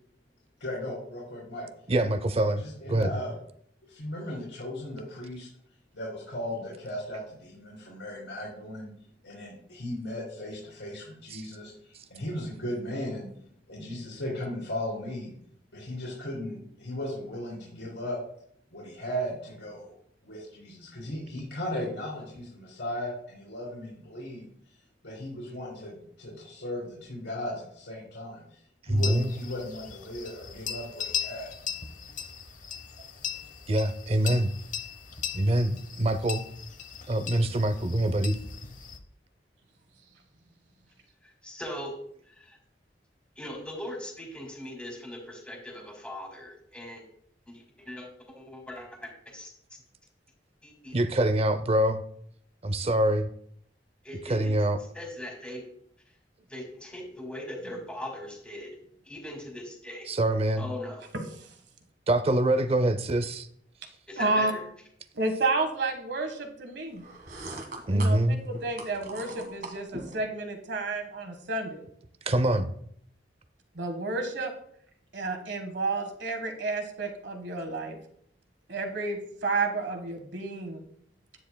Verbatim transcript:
Can I go real quick, Mike? Yeah, Michael Feller. Go ahead. Uh, if you remember in The Chosen, the priest that was called that cast out the demon from Mary Magdalene, and then he met face to face with Jesus, and he was a good man, and Jesus said, "Come and follow me," but he just couldn't. He wasn't willing to give up what he had to go with Jesus, because he he kind of acknowledged he's the Messiah and he loved him and he believed, but he was wanting to, to, to serve the two gods at the same time. He wasn't, he wasn't willing to live or give up what he had. Yeah, amen. Amen. Michael, uh, Minister Michael, go ahead, buddy. So, you know, the Lord's speaking to me this from the perspective of a father. And, you know, what I see, you're cutting out, bro. I'm sorry. You're it, cutting it, it out. It says that they, they take the way that their fathers did, even to this day. Sorry, man. Oh, no. Doctor Loretta, go ahead, sis. Is that um, better? It sounds like worship to me. Mm-hmm. You know, people think that worship is just a segmented time on a Sunday. Come on. But worship uh, involves every aspect of your life, every fiber of your being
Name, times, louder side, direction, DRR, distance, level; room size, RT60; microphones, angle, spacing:
voice 1, 0.6-1.7 2.6-3.4 3.9-5.5 5.9-8.9 9.2-13.3 13.7-15.3 15.7-18.2 18.7-19.9 20.2-24.5 25.0-28.6 28.8-31.5, left 1 dB, 80° left, -5 dB, 3.2 m, -36 dB
voice 2, 1.9-3.1 11.3-11.4 28.9-29.3 33.7-34.5 35.3-36.4 37.1-38.4 50.9-52.0 52.6-53.3 54.2-54.8 60.1-60.7 62.1-63.5 67.9-68.4 72.3-72.7, right 1 dB, 35° right, 11 dB, 0.5 m, -25 dB
sound 1, 29.0-39.0, left 7 dB, 45° left, 0.8 m, -38 dB
voice 3, 41.2-41.9 42.3-42.6 43.4-47.0 47.5-48.1 48.4-49.5 50.6-51.0 54.0-54.5 54.9-55.6 56.5-58.7 59.1-60.1 60.6-61.0 64.1-64.6, left 1 dB, 5° left, 0 dB, 2.1 m, -40 dB
voice 4, 61.1-61.5 64.2-64.5 65.1-67.0 67.9-71.8 73.7-74.5 75.1-78.0 78.7-80.8, right 3 dB, 70° right, 5 dB, 1.4 m, -31 dB
sound 2, 67.0-70.2, right 2 dB, 55° right, 1.5 m, -41 dB
9.9 x 9.5 x 2.2 m, 0.66 s
head